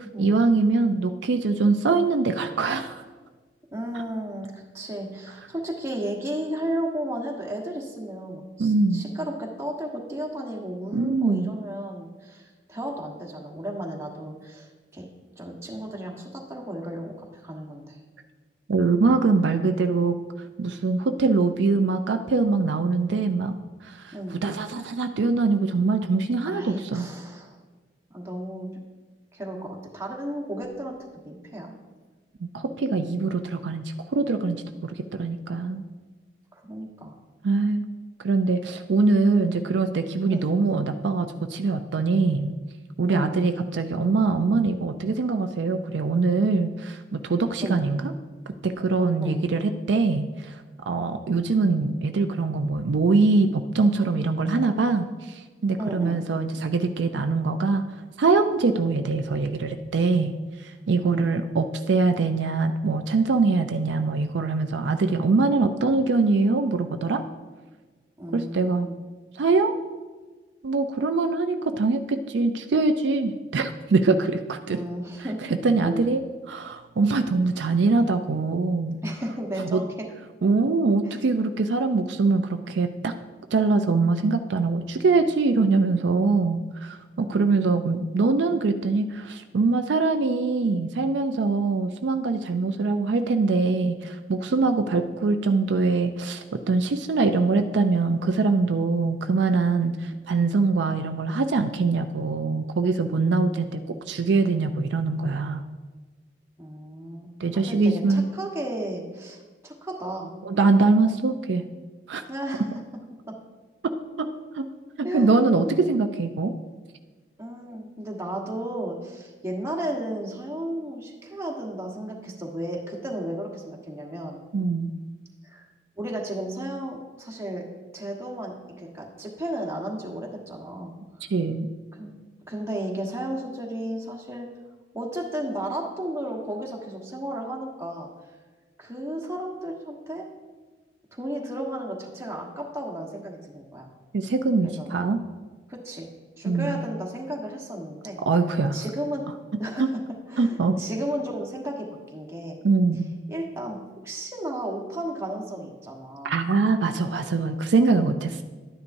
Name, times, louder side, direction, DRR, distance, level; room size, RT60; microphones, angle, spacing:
voice 1, 0.2-3.0 8.6-9.1 10.9-11.6 18.7-20.2 20.6-23.5 23.8-24.1 24.4-27.1 32.4-33.8 34.1-35.8 37.4-37.8 38.2-42.5 43.0-48.1 48.6-50.6 50.9-57.8 58.2-67.2 68.3-68.9 69.4-69.8 70.6-74.8 75.6-79.0 79.6-79.8 80.4-83.1 83.5-105.6 107.4-108.3 110.4-111.7 112.1-112.2 114.2-114.3 114.5-114.6 115.0-116.5 124.5-124.9 131.3-131.7 144.1-145.2 146.4-146.8 148.2-148.8 149.8-149.9 150.4-150.8 152.6-153.1 156.2-158.4, right 3 dB, 75° right, 7 dB, 0.4 m, -23 dB
voice 2, 3.7-15.1 15.4-18.0 24.1-24.4 26.4-27.6 28.1-28.7 29.3-31.8 36.5-37.2 40.3-40.5 43.1-43.4 47.6-47.8 49.2-49.4 55.8-56.2 61.0-61.3 68.2-68.9 74.7-75.5 75.8-76.1 79.0-80.1 81.0-81.2 87.3-88.0 103.5-104.1 106.6-110.3 112.3-112.6 113.3-113.4 115.0-115.4 117.4-124.4 125.4-125.7 126.0-127.6 127.9-130.9 131.9-132.1 132.5-134.5 134.9-138.1 138.8-140.3 141.1-143.9 144.6-144.9 145.7-146.1 146.4-148.2 148.7-149.2 149.6-149.8 150.3-152.6 153.3-156.4, right 1 dB, 15° right, -1 dB, 1.2 m, -34 dB
12.0 x 9.6 x 2.6 m, 1.4 s
head